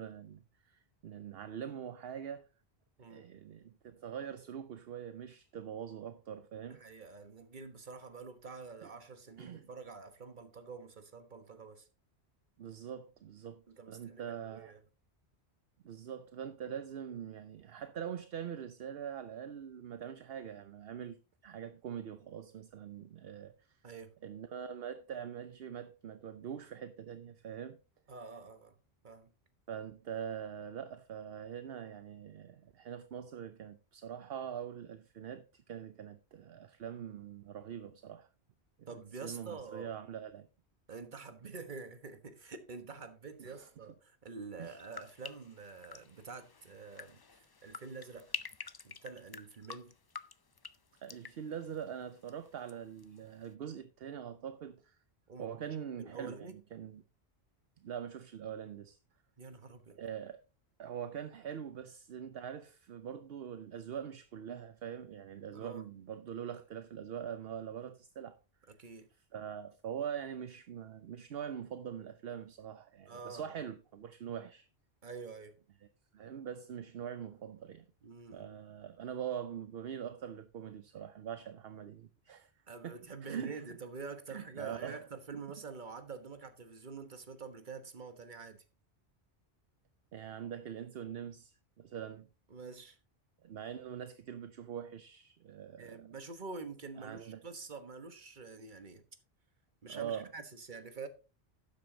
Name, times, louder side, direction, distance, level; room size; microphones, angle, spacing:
voice 1, 0.0-2.5 3.1-6.8 8.8-8.9 9.4-9.7 12.6-13.6 13.9-14.8 15.8-23.8 24.2-27.8 29.7-38.3 38.8-40.5 43.4-43.7 44.6-44.8 51.0-55.0 55.4-57.0 57.8-59.0 59.9-60.4 60.8-68.4 69.3-74.7 76.1-77.9 78.3-82.5 82.8-83.8 84.3-85.4 90.1-92.3 93.4-96.0 97.0-97.4 99.9-100.3, right 8 dB, 70° right, 0.9 m, -43 dB
voice 2, 6.6-11.9 13.7-14.8 23.8-24.2 28.1-28.7 29.0-29.3 38.9-39.9 40.9-48.3 48.8-49.9 55.3-55.6 56.0-56.5 59.4-60.0 65.5-65.8 68.7-69.1 73.1-73.5 75.0-75.5 78.0-78.6 82.7-88.6 92.5-93.0 95.8-99.0 99.8-101.1, right 4 dB, 50° right, 1.4 m, -47 dB
sound 1, 44.8-52.7 53.0-53.5, left 5 dB, 30° left, 0.4 m, -48 dB
12.0 x 9.5 x 2.8 m
omnidirectional pair, 1.1 m